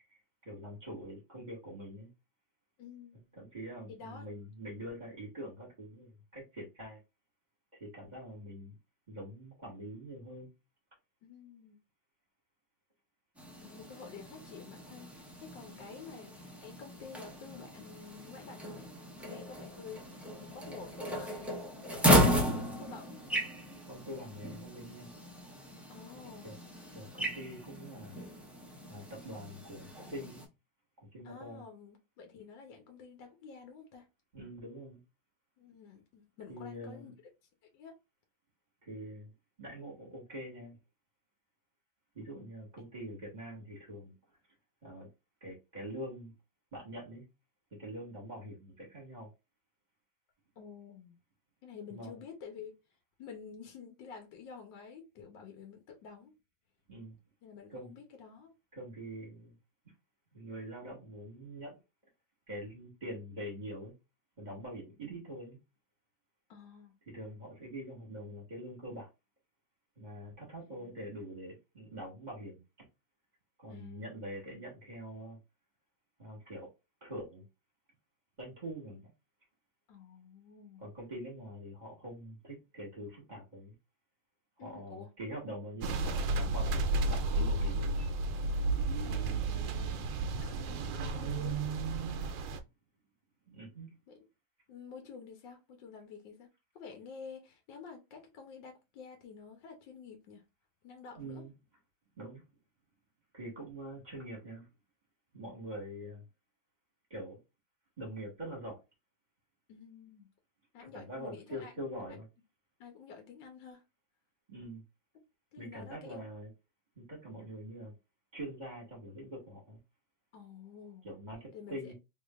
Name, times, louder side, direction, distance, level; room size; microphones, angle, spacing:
voice 1, 0.1-2.1 3.4-7.0 7.8-8.8 9.1-10.5 22.3-22.4 23.8-25.1 26.4-26.5 26.9-28.2 28.9-30.4 31.0-31.6 34.3-35.0 36.5-37.1 38.8-39.3 39.6-40.8 42.1-44.1 44.8-45.1 45.4-46.3 46.7-47.2 47.8-49.3 51.9-52.2 56.9-57.1 57.7-58.0 58.7-59.5 60.3-61.8 62.5-63.9 64.4-65.6 67.1-69.1 70.0-72.6 73.6-75.4 76.2-76.7 77.0-77.4 78.4-79.1 80.8-83.7 84.6-88.0 93.5-93.9 101.1-101.5 102.2-102.4 103.3-104.7 105.3-106.2 107.1-107.4 108.0-108.8 110.8-112.3 114.5-114.8 115.6-116.5 116.9-117.9 118.3-119.8 121.0-121.9, equal, 25° right, 1.6 m, -44 dB
voice 2, 2.8-3.2 3.9-4.3 11.2-11.8 13.6-18.9 19.2-21.6 22.0-23.2 25.9-26.6 31.2-34.1 35.6-37.1 37.7-37.9 42.8-42.9 50.6-51.1 51.6-52.7 53.2-56.3 57.4-58.5 66.5-66.9 70.7-70.9 73.7-74.2 79.9-80.9 84.6-85.1 89.0-90.0 90.4-91.6 94.1-94.2 94.7-96.5 96.7-100.4 100.8-101.4 109.7-110.3 110.7-111.9 112.8-113.8 115.5-116.2 120.3-121.1 121.5-121.9, left 6 dB, 85° left, 1.5 m, -50 dB
sound 1, 13.4-30.4, equal, ahead, 0.5 m, -35 dB
sound 2, 85.8-92.6, right 2 dB, 85° right, 1.4 m, -32 dB
3.7 x 3.3 x 2.4 m
omnidirectional pair, 2.0 m